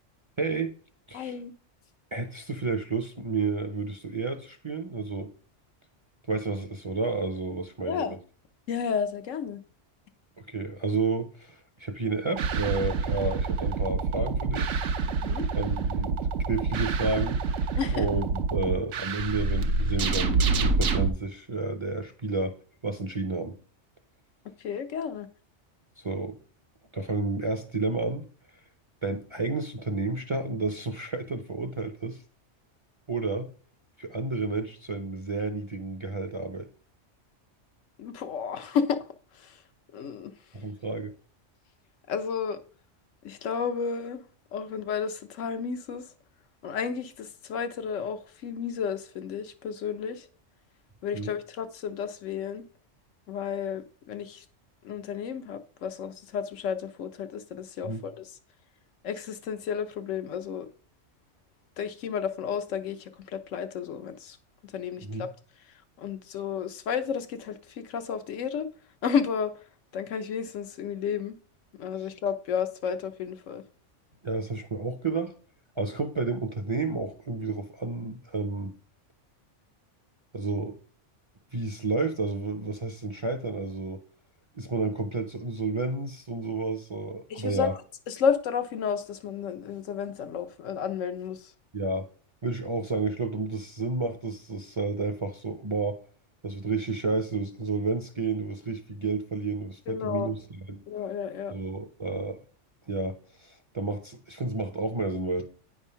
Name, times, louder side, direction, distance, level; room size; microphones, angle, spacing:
voice 1, 0.4-0.7 1.1-1.4 2.1-5.3 6.3-8.2 10.4-14.8 15.5-17.6 17.9-22.5 22.8-23.5 26.0-26.4 26.9-28.2 29.0-32.2 33.1-33.5 34.0-36.7 40.5-41.1 51.1-51.3 57.8-58.0 65.0-65.3 74.2-75.3 75.8-78.7 80.3-80.8 81.5-84.0 84.5-87.7 91.7-92.1 92.4-96.0 96.4-100.4 100.7-100.8 101.5-102.4 102.9-105.5, right 3 dB, 35° right, 0.4 m, -31 dB
voice 2, 1.1-1.5 7.8-8.2 8.7-9.6 15.2-15.5 17.8-18.1 24.6-25.3 38.0-39.0 39.4-39.6 39.9-40.3 42.1-42.6 43.2-44.2 44.5-46.0 46.6-50.2 51.0-52.6 53.3-54.4 54.8-58.2 59.0-60.7 61.8-64.4 64.6-65.3 66.0-68.7 69.0-69.5 69.9-71.3 71.8-73.6 87.3-87.8 88.1-91.5 99.9-100.3 100.9-101.5, left 7 dB, 90° left, 1.1 m, -32 dB
sound 1, 12.4-21.1, right 4 dB, 90° right, 1.1 m, -27 dB
8.9 x 3.6 x 5.5 m
omnidirectional pair, 1.3 m